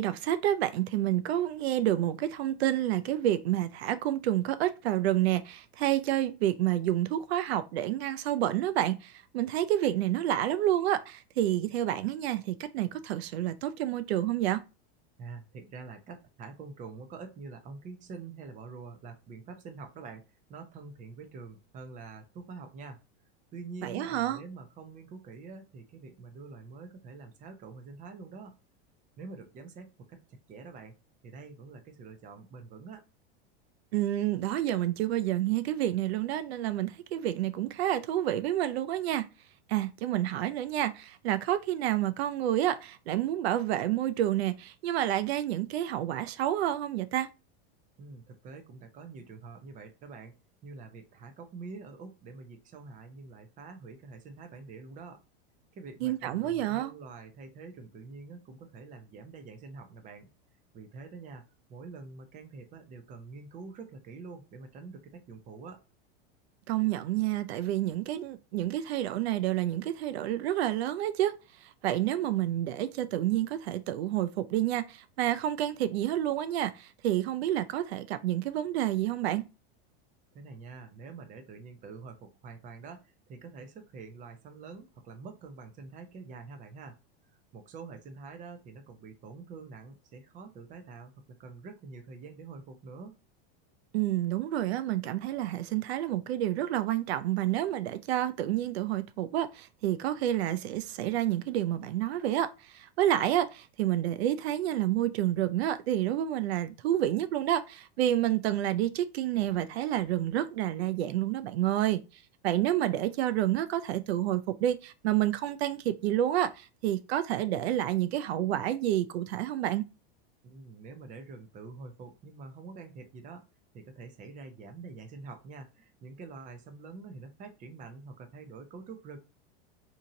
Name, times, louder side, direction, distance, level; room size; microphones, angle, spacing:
voice 1, 0.0-14.6 23.8-24.4 33.9-39.2 39.7-47.3 56.0-56.9 66.7-71.3 71.6-79.4 93.9-112.0 112.4-119.8, right 12 dB, 90° right, 0.5 m, -29 dB
voice 2, 15.2-20.2 20.5-23.0 23.5-28.5 29.2-30.9 31.2-33.0 48.0-50.3 50.6-55.2 55.7-60.3 60.7-61.4 61.7-65.8 80.3-86.9 87.5-91.1 91.4-93.1 120.4-123.4 123.7-129.2, right 4 dB, 25° right, 0.6 m, -46 dB
2.8 x 2.7 x 3.7 m
supercardioid pair, 140°, 31 cm